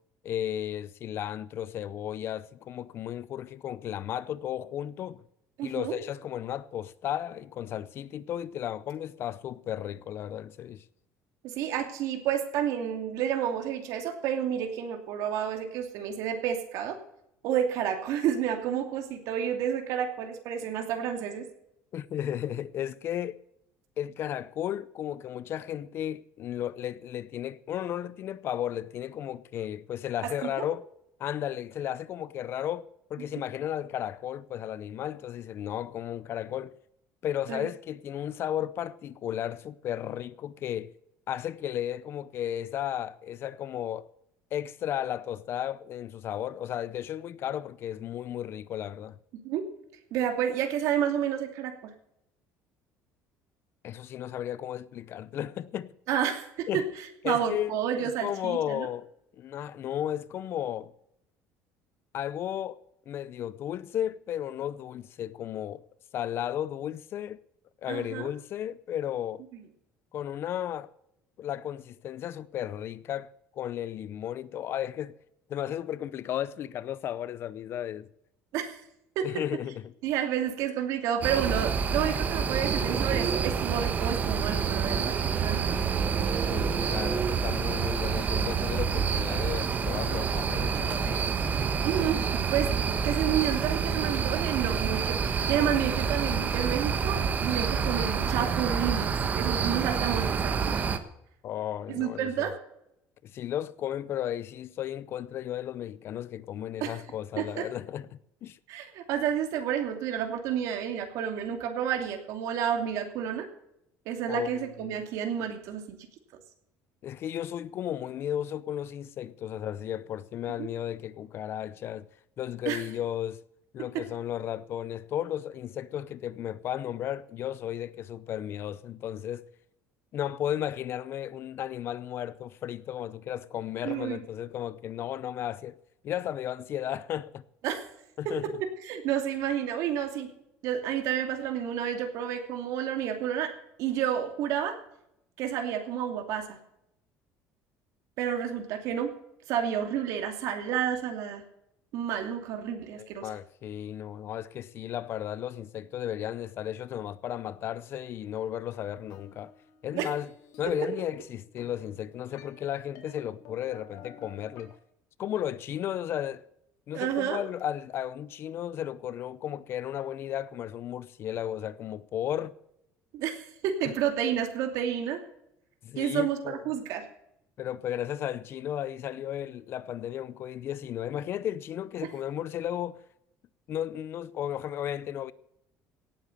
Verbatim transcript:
eh, cilantro, cebolla, así como como un enjurje con clamato todo junto y los Ujú. echas como en una tostada y con salsita y todo y te la comes, está súper rico, la verdad, el ceviche. Sí, aquí pues también le llamamos ceviche a eso, pero mire que no he probado ese que usted me dice de pescado o de caracoles. Me da como cosita oír de esos caracoles, parecen hasta franceses. Es que el caracol, como que mucha gente lo- le, le tiene, bueno, no le tiene pavor, le tiene como que, pues se le hace ¿Asquito? raro, ándale, se le hace como que raro, porque se imaginan al caracol, pues al animal, entonces dicen, no, como un caracol, pero sabes Claro. que tiene un sabor particular súper rico que hace que le dé como que esa, esa como extra a la tostada en su sabor, o sea, de hecho es muy caro porque es muy, muy rico, la verdad. Ujú. Vea, pues, ¿ya que sabe más o menos el caracol? Eso sí no sabría cómo explicártelo. Ah, Es sabor que pollo, es salchicha, ¿no? como, na- no, es como algo medio dulce, pero no dulce, como salado dulce, Ajá. agridulce, pero con una, la consistencia súper rica con el limón y todo. Ay, es que se me hace súper complicado explicar los sabores a mí, ¿sabes? Sí, a veces que es complicado, pero uno, lo único que uno puede decir del sabor es, estuvo rico, estuvo malo, la verdad. Sí, la verdad que está muy, muy bueno. Si un día tienes la oportunidad de probar, pruébalo. Mm, pues que se me antoje, que se me antoje, no mucho. Y además, mire que también en México viven que comen chapulines. Esos son los saltamontes aquí. Ay, ¿Eso es no, verdad? esos. Sí los comen, pero ahí sí estoy en contra yo de los mexicanos que comen esas cosas, la verdad. O sea, si usted, por ejemplo, tuviera la oportunidad de venir a Colombia, nunca probaría como la hormiga culona. Esa es la que se come aquí de animalitos así chiquitos. Es que yo soy como muy miedoso con los insectos, o sea, sí, de por sí me dan miedo de que cucarachas, los grillos, lo que son los ratones, todos los insectos que te me puedan nombrar, yo soy de que súper miedoso, entonces no puedo imaginarme un animal muerto, frito, como tú quieras comérmelo, Uy. entonces como que no, no me hace, mira, hasta me dio ansiedad. No se imagina. Uy, no, sí. Yo- a mí también me pasó lo mismo. Una vez yo probé como la hormiga culona y yo juraba que sabía como a uva pasa. Pero resulta que no. Sabía horrible. Era salada, salada. Maluca, horrible, asquerosa. Imagino, no, es que sí, la verdad los insectos deberían de estar hechos nomás para matarse y no volverlos a ver nunca. Es más, no deberían ni existir los insectos, no sé por qué la gente se le ocurre de repente comerlos. Es como los chinos, o sea, no sé cómo Ajá. al- al- a un chino se le ocurrió como que era una buena idea comerse un murciélago, o sea, como por... Proteínas, proteína. ¿Quién Sí, somos para juzgar? pero pues gracias al chino ahí salió el, la pandemia de un covid diecinueve. Imagínate el chino que se comió el murciélago, no, no, obviamente no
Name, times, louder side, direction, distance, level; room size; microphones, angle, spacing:
voice 1, 0.2-5.2 5.6-10.8 21.9-23.4 24.0-30.8 31.2-36.7 37.2-40.9 41.3-44.1 44.5-49.2 53.8-55.9 56.7-56.8 57.2-59.1 59.3-60.9 62.1-62.8 63.1-65.8 66.1-67.4 67.8-69.4 70.1-70.9 71.4-75.1 75.5-78.1 79.2-79.9 86.5-91.2 95.6-95.7 101.4-102.5 103.2-108.1 108.4-108.6 114.3-115.1 117.0-122.1 122.4-123.4 123.7-129.4 130.1-135.7 136.0-137.4 138.2-138.5 153.0-159.5 159.8-160.3 160.6-164.7 165.2-166.4 166.9-172.5 173.8-173.9 175.8-176.6 177.6-183.0 183.7-185.3, left 11 dB, 45° left, 0.6 m, -34 dB
voice 2, 5.6-6.0 11.4-17.0 17.4-21.4 30.2-30.5 37.5-37.7 49.4-49.6 50.1-51.9 56.1-56.7 57.2-58.9 67.9-68.3 78.5-78.8 79.2-79.3 80.0-85.1 85.4-85.8 91.8-100.8 101.9-102.6 106.8-107.0 107.4-107.7 108.7-113.5 114.1-116.0 120.6-120.7 122.7-122.8 133.8-134.2 137.6-137.8 138.8-140.3 140.6-143.5 143.8-144.8 145.4-146.6 148.2-149.1 149.5-151.4 151.9-153.3 159.9-160.1 166.9-167.4 173.1-175.2 176.0-177.0, right 9 dB, 65° right, 2.7 m, -30 dB
sound 1, 81.2-101.0, right 6 dB, 30° right, 1.3 m, -28 dB
sound 2, 159.1-164.6, left 7 dB, 80° left, 2.8 m, -52 dB
17.5 x 8.3 x 6.7 m
cardioid pair, 145°, 6 cm